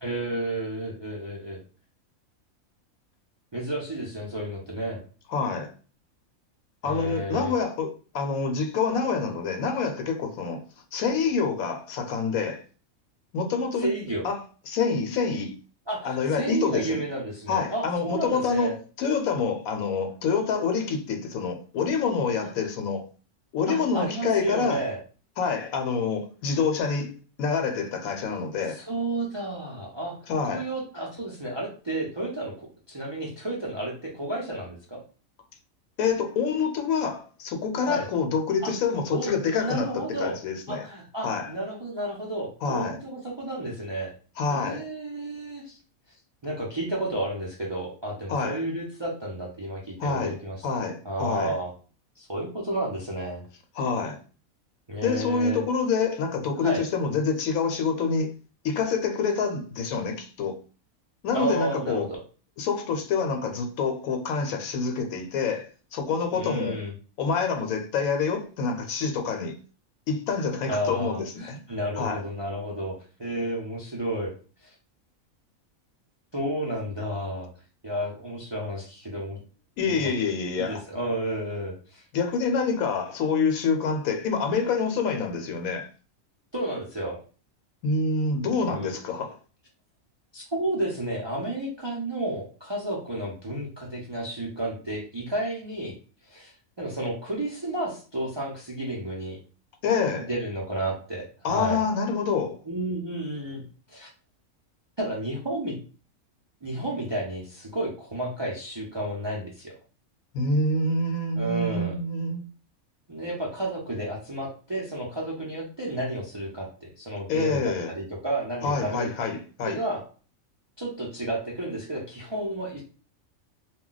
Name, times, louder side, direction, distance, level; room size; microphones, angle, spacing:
voice 1, 0.0-1.6 3.5-5.0 6.8-7.5 13.8-14.2 15.9-18.7 22.4-22.7 23.7-25.0 28.7-30.2 30.5-35.0 37.9-38.1 38.6-38.7 39.1-40.4 40.7-44.1 44.4-45.8 46.4-50.8 51.0-51.7 52.2-53.4 54.9-55.6 56.6-56.8 61.3-62.2 66.3-66.9 70.7-74.3 74.6-74.7 76.3-77.5 77.8-79.4 79.8-80.1 80.6-82.0 86.5-87.2 88.7-88.9 90.3-95.9 96.3-99.4 100.2-101.8 102.7-103.6 103.9-104.1 105.0-105.8 106.6-109.7 111.3-111.9 113.1-119.3 119.6-120.0 120.8-122.8, right 1 dB, 40° right, 0.3 m, -32 dB
voice 2, 5.3-5.7 6.8-10.6 10.9-12.6 13.3-13.9 14.2-15.5 16.0-17.0 17.5-23.0 23.5-24.8 25.4-28.8 30.3-30.7 36.0-40.8 41.2-41.5 42.6-43.0 44.4-44.8 48.3-48.6 50.0-51.6 53.8-54.2 55.0-58.3 58.6-60.6 61.2-62.1 62.6-66.8 67.2-69.6 70.1-71.6 72.0-72.2 79.8-80.8 82.1-85.9 87.8-89.4 99.8-100.3 101.4-102.6 110.3-112.4 117.3-117.9 118.6-119.8, left 5 dB, 85° left, 1.0 m, -27 dB
2.2 x 2.2 x 3.8 m
omnidirectional pair, 1.5 m